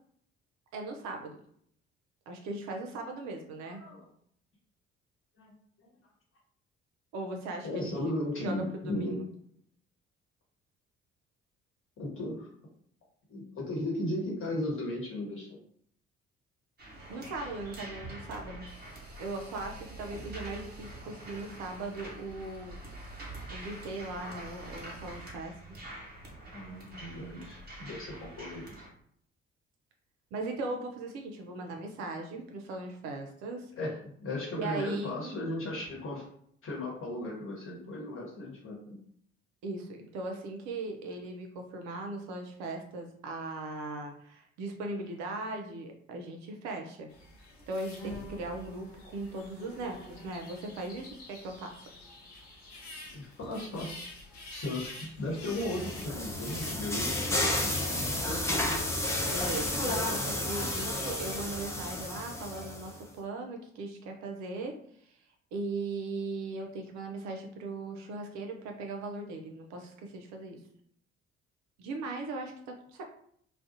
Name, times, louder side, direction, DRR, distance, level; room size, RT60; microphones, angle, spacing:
voice 1, 0.7-1.4 2.3-3.8 7.1-8.0 8.4-9.2 17.1-18.7 19.2-22.8 23.5-25.6 30.3-33.7 34.5-35.4 39.6-47.1 47.7-51.8 59.2-64.7 65.0-65.2 65.5-70.6 71.8-73.0, right 2 dB, 55° right, 3 dB, 0.5 m, -38 dB
voice 2, 3.7-4.0 5.3-5.9 7.6-9.2 12.0-12.5 13.3-15.6 20.1-20.2 26.5-28.8 33.8-33.9 34.2-36.3 36.6-39.0 53.1-54.0 54.5-57.2 57.6-58.8, left 1 dB, 40° left, -3 dB, 1.2 m, -36 dB
sound 1, 16.8-28.9, right 1 dB, 30° right, 1.0 m, -45 dB
sound 2, 47.1-61.3, left 2 dB, 65° left, 0.7 m, -47 dB
sound 3, 55.4-63.0, left 1 dB, 10° left, 0.5 m, -32 dB
2.3 x 2.1 x 2.6 m, 0.65 s
figure-of-eight pair, 45°, 33 cm